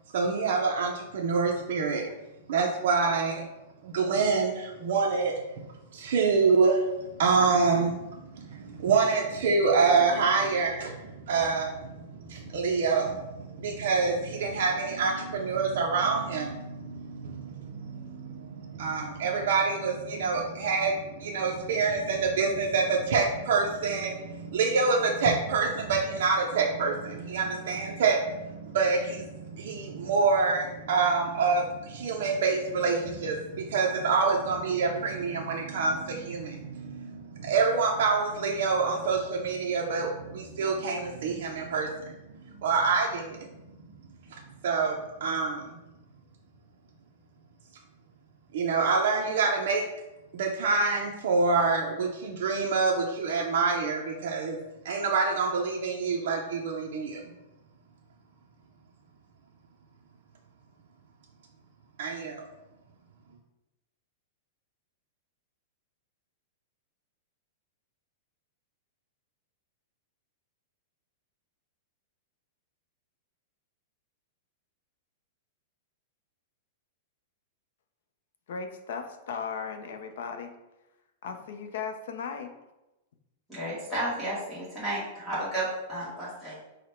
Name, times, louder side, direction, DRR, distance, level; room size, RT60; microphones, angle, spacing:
voice 1, 0.1-2.1 2.5-3.4 3.8-5.3 5.9-42.1 42.4-43.7 44.3-45.8 48.5-49.9 50.3-54.6 54.8-57.3 62.0-62.4, right 4 dB, 55° right, -2 dB, 0.5 m, -27 dB
voice 2, 78.5-80.5 81.2-82.5, left 6 dB, 60° left, 7 dB, 0.5 m, -36 dB
voice 3, 83.5-86.6, right 1 dB, 5° left, -10 dB, 1.0 m, -32 dB
4.8 x 2.1 x 4.3 m, 0.96 s
supercardioid pair, 175°, 0 cm